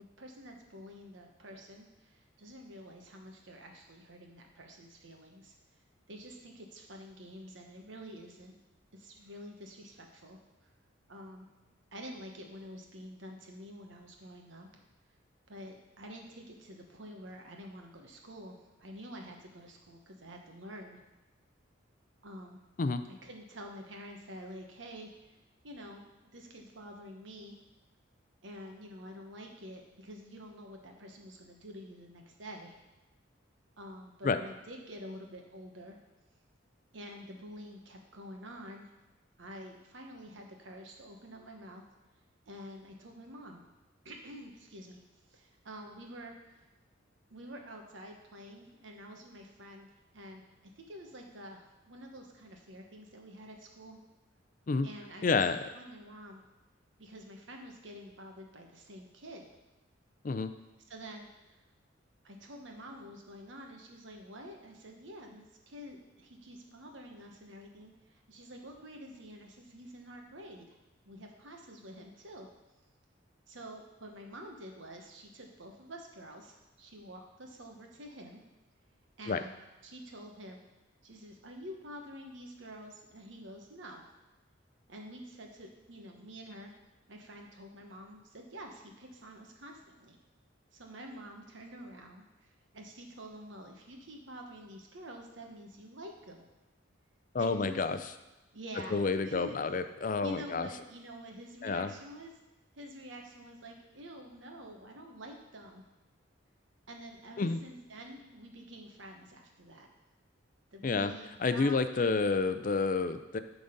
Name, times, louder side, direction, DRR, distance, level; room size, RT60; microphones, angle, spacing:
voice 1, 0.0-5.5 6.1-8.6 8.9-10.4 11.1-11.5 11.9-14.8 15.5-21.0 22.2-22.6 23.2-25.3 25.6-27.6 28.4-32.8 33.8-36.0 36.9-39.0 39.4-41.8 42.5-43.6 44.0-45.0 45.3-46.6 47.3-50.4 50.7-54.0 54.8-55.3 55.7-56.4 57.0-59.5 60.9-61.5 62.2-70.7 71.0-72.5 73.5-78.4 79.2-79.5 79.8-80.7 81.0-84.1 84.9-86.7 87.1-90.2 90.7-96.4 97.4-98.0 98.5-99.6 100.2-102.3 102.8-105.8 106.9-109.9 110.7-112.5, equal, 75° right, 2 dB, 1.3 m, -48 dB
voice 2, 55.2-55.6 60.2-60.5 79.3-79.4 97.3-98.0 98.9-100.7 101.6-101.9 107.4-107.6 110.8-111.1 111.4-113.4, left 4 dB, 40° left, 10 dB, 0.4 m, -29 dB
10.5 x 4.0 x 5.1 m, 1.1 s
head